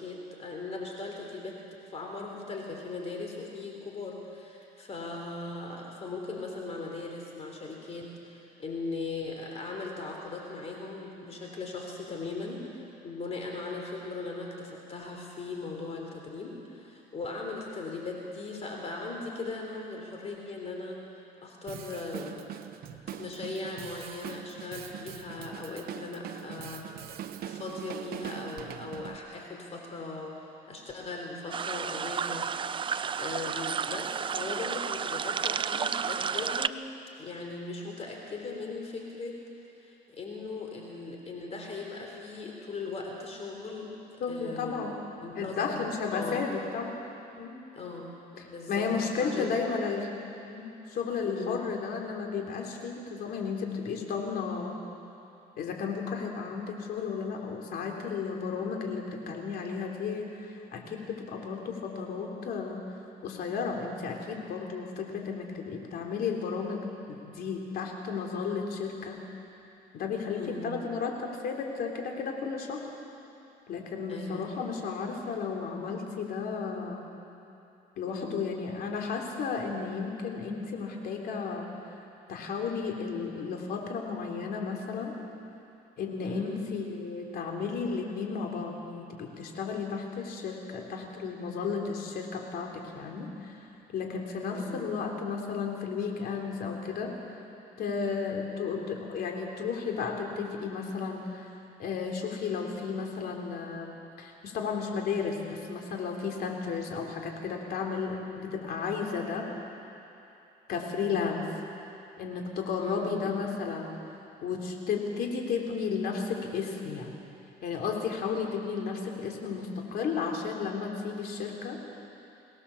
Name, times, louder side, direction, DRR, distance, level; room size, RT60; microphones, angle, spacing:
voice 1, 0.0-1.6 1.9-21.1 21.4-22.4 23.1-36.7 37.2-39.4 39.6-43.9 44.3-46.4 47.7-48.9 49.2-49.5 51.3-51.6 70.3-70.7 74.1-74.6 78.1-78.5 86.2-86.6 94.5-94.9 98.5-98.8 111.1-111.4 112.8-113.1, left 3 dB, 40° left, 1 dB, 3.4 m, -39 dB
Drum kit, 21.7-29.2, right 10 dB, 65° right, 1.0 m, -42 dB
sound 1, 31.5-36.7, right 7 dB, 30° right, 0.5 m, -32 dB
voice 2, 44.2-45.0 45.3-47.0 47.4-47.6 48.4-50.1 50.5-54.8 55.6-69.2 69.9-72.8 73.7-77.0 77.9-81.7 82.3-85.2 86.0-97.1 97.8-109.5 110.7-111.4 112.2-113.9 114.4-117.1 117.6-121.8, left 5 dB, 65° left, 1 dB, 3.4 m, -33 dB
23.5 x 18.5 x 7.2 m, 2.8 s
cardioid pair, 110°, 17 cm